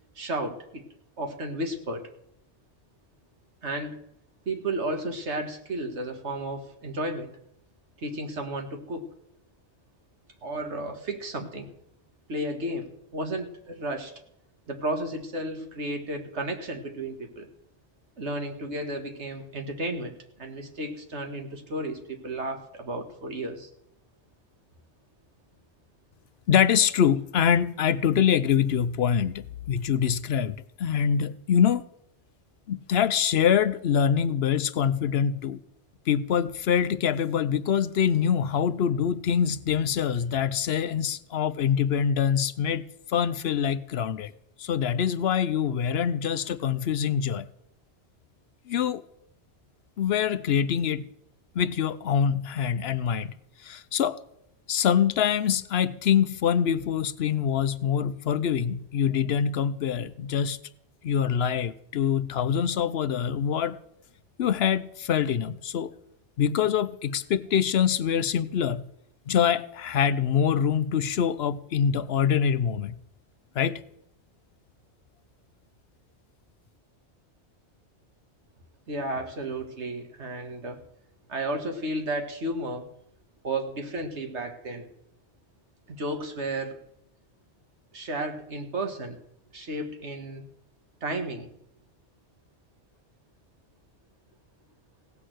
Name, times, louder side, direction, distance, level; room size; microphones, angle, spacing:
voice 1, 0.2-0.8 1.2-2.1 3.6-4.0 4.5-7.3 8.0-9.1 10.4-11.8 12.3-14.1 14.7-17.5 18.2-23.7 78.9-80.8 81.3-82.9 83.4-84.9 85.9-86.8 87.9-89.2 89.5-90.4 91.0-91.5, right 1 dB, 80° right, 2.0 m, -33 dB
voice 2, 26.5-31.8 32.7-35.6 36.1-42.8 43.1-44.3 44.6-47.5 48.7-49.0 50.0-51.1 51.5-53.3 53.6-54.2 54.7-60.6 61.0-63.8 64.4-65.9 66.4-68.8 69.3-73.0 73.6-73.8, left 8 dB, 70° left, 0.9 m, -25 dB
16.5 x 6.5 x 7.8 m
omnidirectional pair, 1.1 m